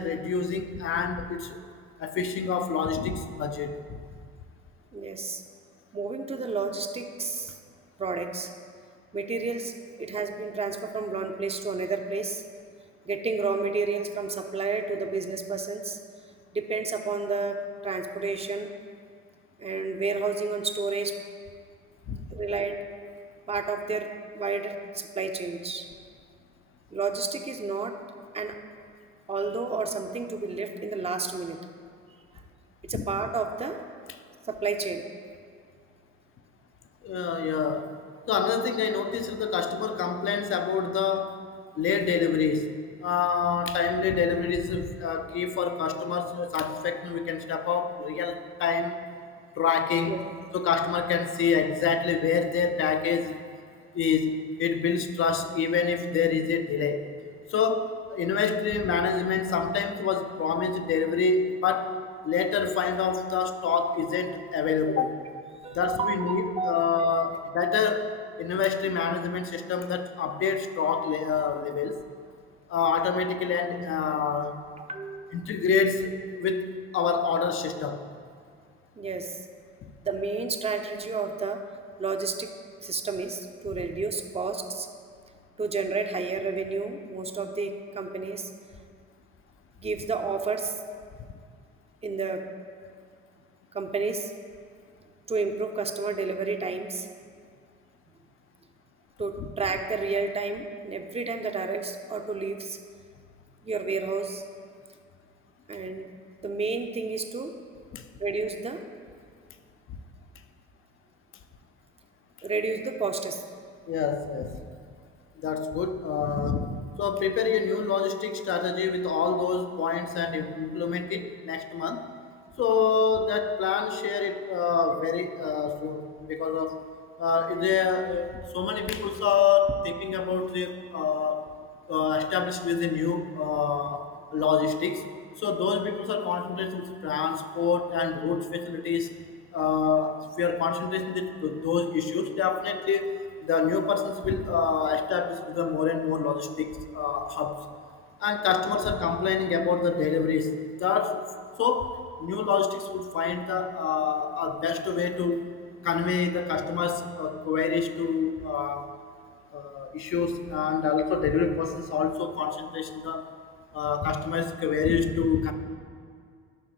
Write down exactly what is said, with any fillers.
reducing and its efficient of logistics budget. Yes. Moving to the logistics products, materials, it has been transferred from one place to another place. Getting raw materials from supplier to the business persons depends upon the transportation and warehousing and storage relied part of their wider supply chains. Logistic is not an although or something to be left in the last minute. It's a part of the supply chain. Uh, yeah. So another thing I noticed is the customer complaints about the late deliveries. Uh, timely deliveries is uh, key for customer satisfaction. We can step up real time tracking so customer can see exactly where their package is. It builds trust even if there is a delay. So inventory management sometimes was promised delivery but later find out the stock isn't available. Thus, we need uh, better inventory management system that updates stock le- uh, levels uh, automatically and uh, integrates with our order system. Yes, the main strategy of the logistic system is to reduce costs, to generate higher revenue. Most of the companies gives the offers in the companies to improve customer delivery times, to track the real time every time that arrives or to leaves your warehouse. And the main thing is to reduce the reduce the costs. Yes, yes, that's good. Uh, so prepare a new logistic strategy with all those points and implement it next month. So that plan share it uh, very uh, soon because of uh, there so many people are thinking about the uh, uh, establish with the new uh, logistics. So those people are concentrating with transport and route facilities. Uh, if we are concentrating with those issues, definitely the new persons will uh, establish with the more and more logistics uh, hubs. And customers are complaining about the deliveries. That's, so new logistics would find the uh, a best way to convey the customers' uh, queries to uh, uh, issues and also delivery process also concentration the uh, customers' queries to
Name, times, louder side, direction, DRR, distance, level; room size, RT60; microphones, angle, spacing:
voice 1, 0.0-1.6 2.0-3.8 22.1-22.2 32.9-33.0 37.0-38.0 38.3-41.4 41.7-49.1 49.6-50.1 50.5-53.4 53.9-57.1 57.5-62.0 62.2-65.2 65.7-72.0 72.7-74.6 75.3-78.1 79.8-79.9 90.9-91.1 107.9-108.0 113.9-114.6 115.4-122.1 122.6-126.8 127.2-131.5 131.9-135.1 135.4-139.1 139.5-147.7 148.2-151.3 151.6-155.5 155.8-158.9 159.5-163.3 163.7-165.5, left 6 dB, 40° left, 8 dB, 0.7 m, -27 dB
voice 2, 4.9-5.4 5.9-7.6 8.0-8.5 9.1-12.4 13.0-16.0 16.5-18.7 19.6-21.1 22.3-22.8 23.5-24.1 24.3-25.8 26.9-28.0 28.3-28.6 29.3-31.6 32.9-33.8 34.4-35.1 50.1-50.2 65.6-66.7 74.8-75.3 79.0-79.4 80.0-81.6 82.0-82.5 82.8-84.9 85.6-88.5 89.8-90.8 92.0-92.5 93.7-94.3 95.3-97.1 99.2-102.8 103.6-104.4 105.7-106.1 106.4-107.6 108.2-108.8 112.4-113.4, right 4 dB, 20° right, 6 dB, 0.8 m, -31 dB
13.0 x 5.8 x 3.3 m, 2.2 s
figure-of-eight pair, 55°, 33 cm